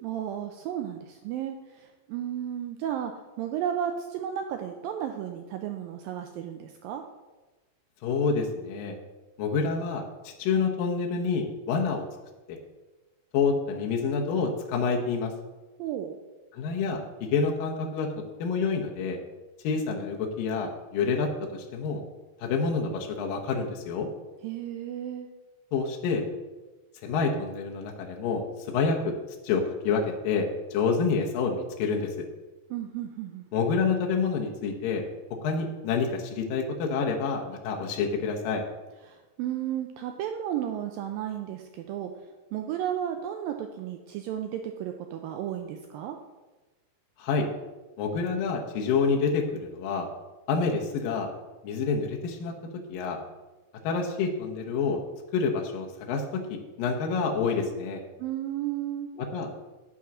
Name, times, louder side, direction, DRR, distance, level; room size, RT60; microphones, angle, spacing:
voice 1, 0.0-7.0 15.8-16.2 24.4-25.3 32.7-33.5 39.1-42.1 42.5-46.2 58.2-59.1, right 10 dB, 90° right, 5 dB, 2.0 m, -33 dB
voice 2, 8.0-9.0 9.4-12.0 12.5-12.6 13.3-15.3 16.5-18.1 18.4-19.2 19.6-22.0 22.4-24.1 25.7-26.2 27.0-29.1 29.4-32.3 33.5-35.0 35.4-38.6 47.2-47.5 48.0-50.1 50.5-51.3 51.6-52.5 52.9-53.2 53.8-55.0 55.3-58.0 59.2-59.5, left 5 dB, 70° left, 1 dB, 2.3 m, -28 dB
10.0 x 7.0 x 6.1 m, 1.2 s
omnidirectional pair, 4.8 m